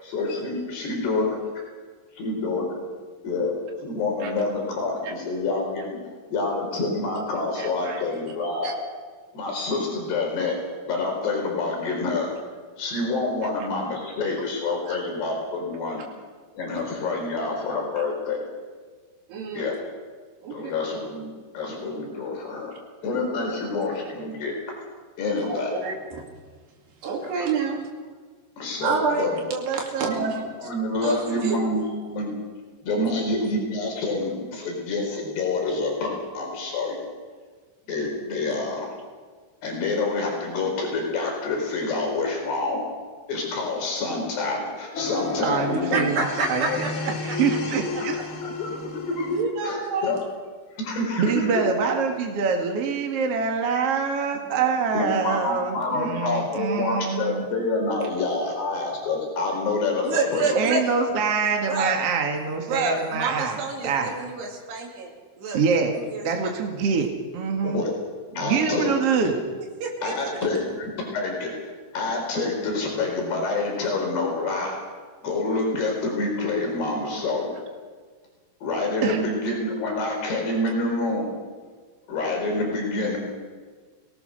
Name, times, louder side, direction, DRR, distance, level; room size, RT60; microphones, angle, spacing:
voice 1, 0.0-1.4 2.1-2.6 3.2-3.5 3.8-6.0 6.3-8.8 9.3-10.6 10.9-12.3 12.8-16.0 16.5-18.4 19.5-19.7 20.5-22.7 23.0-24.5 25.2-25.7 27.2-27.3 28.6-29.3 30.1-30.3 30.6-32.3 32.8-37.0 37.9-39.0 39.6-42.8 43.3-46.3 46.6-46.8 48.4-50.2 50.8-51.6 54.9-60.4 67.6-67.9 68.3-68.9 70.0-71.5 71.9-74.7 75.2-77.6 78.6-81.3 82.1-83.2, left 3 dB, 85° left, 0 dB, 6.6 m, -27 dB
voice 2, 7.6-8.0 8.6-8.7 14.9-15.0 19.3-19.7 20.4-20.7 25.5-26.0 27.0-27.8 28.8-30.4 31.0-31.6 45.9-47.4 49.3-50.2 54.6-54.7 60.0-60.8 61.7-62.0 62.7-65.6 65.9-66.3 69.8-70.1, right 4 dB, 90° right, 0 dB, 4.8 m, -28 dB
sound 1, 44.9-49.4, left 3 dB, 40° left, 2.3 m, -32 dB
voice 3, 45.4-46.7 47.2-48.1 51.2-57.4 60.6-64.1 65.5-65.9 66.2-67.8 68.4-69.4 79.0-79.3, right 5 dB, 45° right, 3 dB, 2.4 m, -25 dB
26.5 x 18.5 x 6.6 m, 1.5 s
omnidirectional pair, 4.7 m